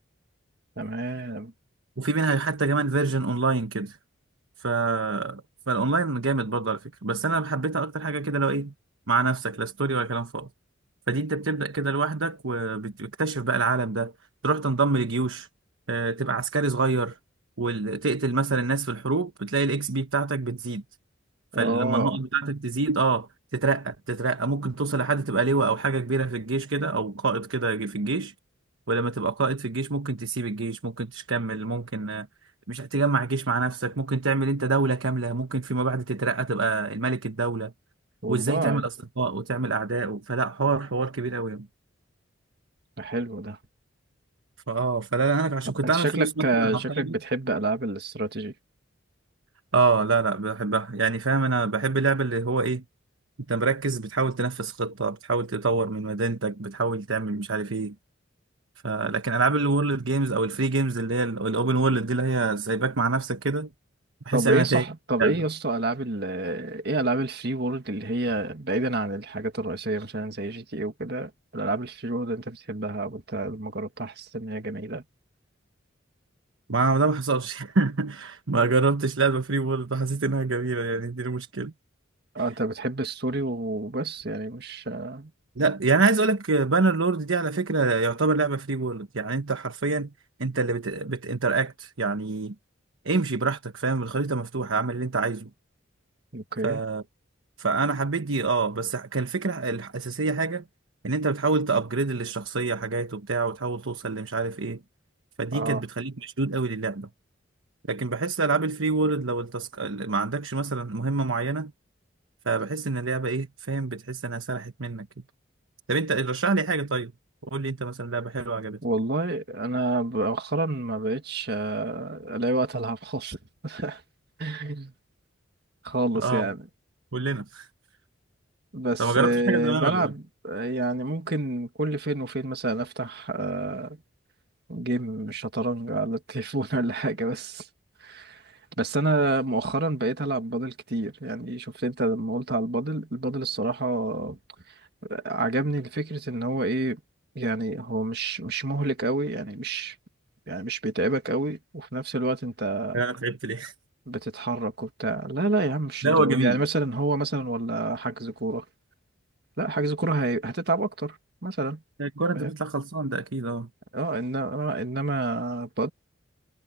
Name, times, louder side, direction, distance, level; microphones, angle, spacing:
voice 1, 0.8-1.5 21.6-22.2 38.2-38.8 43.0-43.6 45.8-48.5 64.3-75.0 82.3-85.3 96.3-96.8 105.5-105.8 118.8-123.4 123.6-124.0 124.4-124.9 125.8-126.7 128.7-134.0 134.7-137.7 138.0-138.4 138.8-144.4 145.0-147.0 147.4-150.0 150.5-153.0 154.1-158.6 159.6-161.8 162.3-162.5 163.9-165.9, right 2 dB, 55° right, 1.9 m, -28 dB
voice 2, 2.0-4.0 4.6-5.4 5.7-8.7 9.1-10.5 11.1-14.1 14.4-15.5 15.9-17.1 17.6-20.8 21.6-28.3 28.9-32.3 32.7-37.7 38.3-41.7 44.7-47.2 49.7-52.8 53.5-57.9 58.8-63.7 64.3-64.8 65.2-65.3 76.7-81.7 85.6-90.1 90.4-92.5 93.0-95.5 96.6-97.0 97.6-100.6 101.0-104.8 105.4-107.1 107.9-111.7 112.5-115.1 115.9-117.1 117.5-118.8 126.1-126.5 127.1-127.7 129.0-130.1 152.9-153.7 156.0-156.6 162.0-163.7, right 3 dB, 85° right, 1.2 m, -26 dB
head